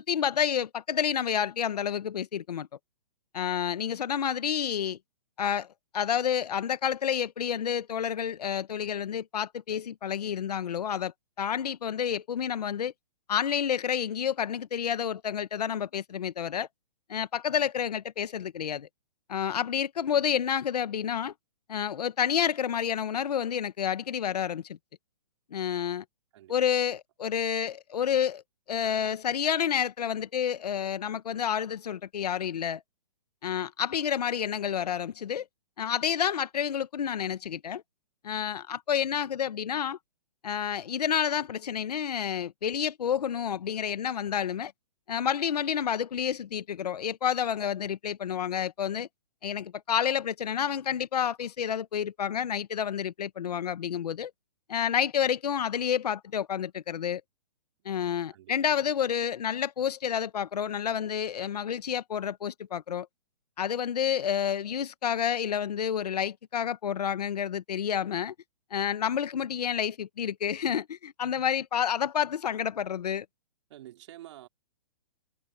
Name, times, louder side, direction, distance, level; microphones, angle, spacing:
voice 1, 0.0-2.7 3.3-5.0 5.4-5.7 5.9-12.9 13.3-16.7 17.1-18.9 19.3-21.3 21.7-24.8 25.5-26.0 26.5-28.4 28.7-32.8 33.4-35.4 35.8-37.8 38.2-40.0 40.4-44.7 45.1-49.1 49.4-54.3 54.7-57.2 57.8-63.1 63.6-68.3 68.7-73.2, left 8 dB, 75° left, 1.2 m, -29 dB
voice 2, 58.3-58.9 73.7-74.5, right 13 dB, 45° right, 3.2 m, -50 dB
hypercardioid pair, 160°, 20 cm